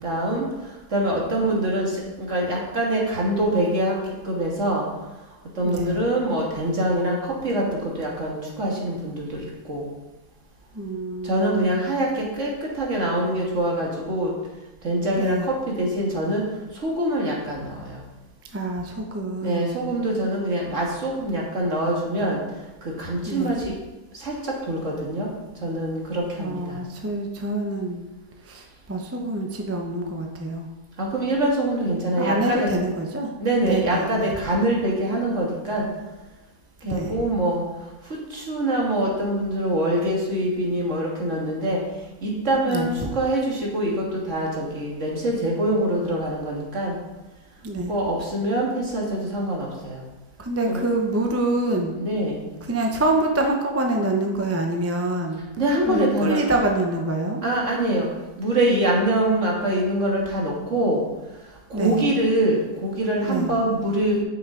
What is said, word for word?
다음, 그 다음에 어떤 분들은 그러니까 약간의 간도 배게 하게끔 해서 어떤 분들은 뭐 된장이나 커피 같은 것도 약간 추가하시는 분들도 있고 음. 저는 그냥 하얗게 깨끗하게 나오는 게 좋아가지고 된장이나 네. 커피 대신 저는 소금을 약간 넣어요. 아 소금. 네, 소금도 저는 그냥 맛소금 약간 넣어주면 그 감칠맛이 음. 살짝 돌거든요. 저는 그렇게 합니다. 아, 저, 저는 맛소금은 집에 없는 것 같아요. 아 그럼 일반 소금도 괜찮아요? 안 해도 되는 거죠? 네네, 네. 약간의 간을 배게 하는 거니까 그리고 네. 뭐 후추나 뭐 어떤 분들은 월계수잎이니 뭐 이렇게 넣는데 있다면 네. 추가해 주시고 이것도 다 저기 냄새 제거용으로 들어가는 거니까 네. 뭐 없으면 패스하셔도 상관없어요. 근데 그 물은 네. 그냥 처음부터 한꺼번에 넣는 거예요? 아니면 네, 한 번에 끓이다가 넣는 거예요? 아 아니에요. 물에 이 양념 아까 있는 거를 다 넣고 고기를 네. 고기를 한번 네. 물을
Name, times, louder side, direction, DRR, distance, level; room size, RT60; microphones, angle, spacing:
voice 1, 0.0-0.5 0.9-4.0 4.3-4.8 5.6-7.2 7.4-7.6 8.0-9.8 11.2-14.3 14.8-16.4 16.8-18.0 19.4-22.4 23.0-23.7 24.1-25.3 25.6-26.8 31.0-32.7 33.4-35.9 36.9-37.6 38.3-41.8 42.2-47.0 47.9-50.0 50.7-50.8 51.9-52.5 55.6-56.4 57.4-58.1 58.4-61.0 61.7-64.2, right 1 dB, 50° right, -2 dB, 2.0 m, -24 dB
voice 2, 5.6-6.0 10.7-12.0 15.1-15.5 18.5-19.7 23.3-23.6 26.4-28.1 28.4-30.7 32.2-33.3 33.6-34.3 36.8-37.1 42.6-42.9 47.6-47.9 50.4-52.0 52.7-55.4 55.9-57.4 61.7-62.0 63.2-63.5, right 2 dB, 15° right, 1 dB, 0.5 m, -26 dB
9.1 x 6.0 x 3.8 m, 1.1 s
omnidirectional pair, 1.6 m